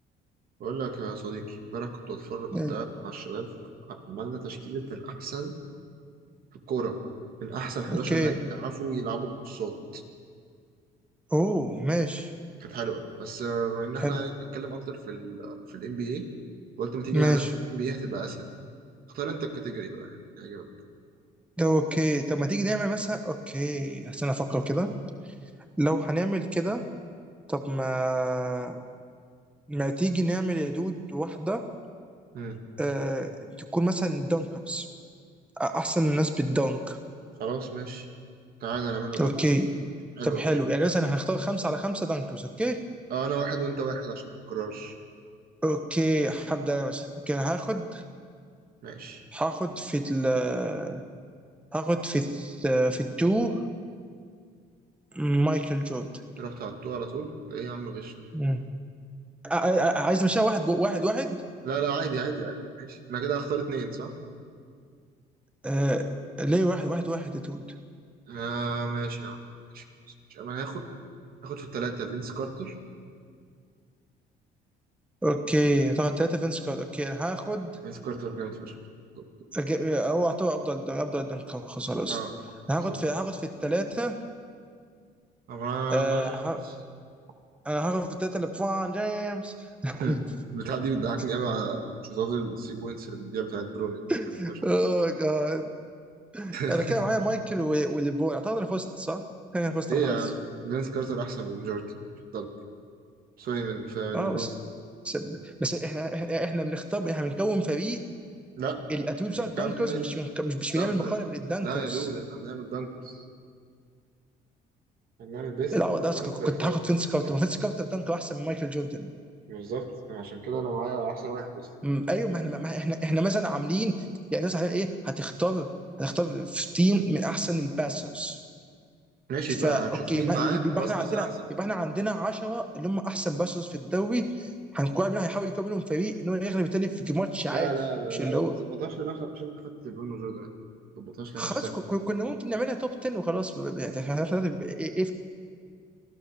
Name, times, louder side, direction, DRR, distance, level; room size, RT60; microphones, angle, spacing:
voice 1, 0.6-3.5 3.9-5.6 6.5-7.0 7.4-10.0 12.6-16.2 16.8-17.5 17.7-18.4 19.1-20.7 32.3-32.6 37.4-38.1 38.6-39.3 40.2-40.4 43.1-44.9 48.8-49.2 56.4-58.1 61.6-64.1 68.3-69.4 69.7-69.8 70.3-70.9 71.4-72.7 77.8-78.7 79.2-79.3 82.1-82.3 82.9-83.0 85.5-86.7 90.0-90.2 90.5-94.0 94.5-94.6 96.5-96.9 99.9-100.4 100.6-101.9 102.3-102.5 103.4-104.5 108.6-108.8 109.3-110.1 110.7-111.1 111.6-113.2 115.2-115.7 116.1-116.8 119.5-121.7 129.3-131.3 137.5-140.5 141.0-141.6, right 5 dB, 60° right, 4 dB, 2.6 m, -33 dB
voice 2, 7.9-8.4 11.3-12.3 14.0-14.2 17.1-17.5 21.6-25.0 25.2-25.3 25.8-26.8 27.5-28.8 29.7-31.6 32.8-34.9 35.6-37.0 39.1-39.7 40.2-42.8 45.6-48.0 49.3-51.0 51.7-53.7 55.1-56.1 58.3-58.6 59.4-61.5 65.6-66.1 66.4-67.7 75.2-77.7 79.5-82.2 82.7-84.2 85.9-86.6 87.6-90.2 94.1-95.7 96.3-100.2 104.1-104.5 105.0-108.0 108.9-112.1 115.7-119.1 121.8-124.0 124.3-125.7 126.0-128.4 129.5-137.7 138.2-138.6 141.4-145.1, right 1 dB, 5° right, 6 dB, 1.2 m, -28 dB
25.5 x 15.5 x 6.9 m, 2.1 s
cardioid pair, 110°, 17 cm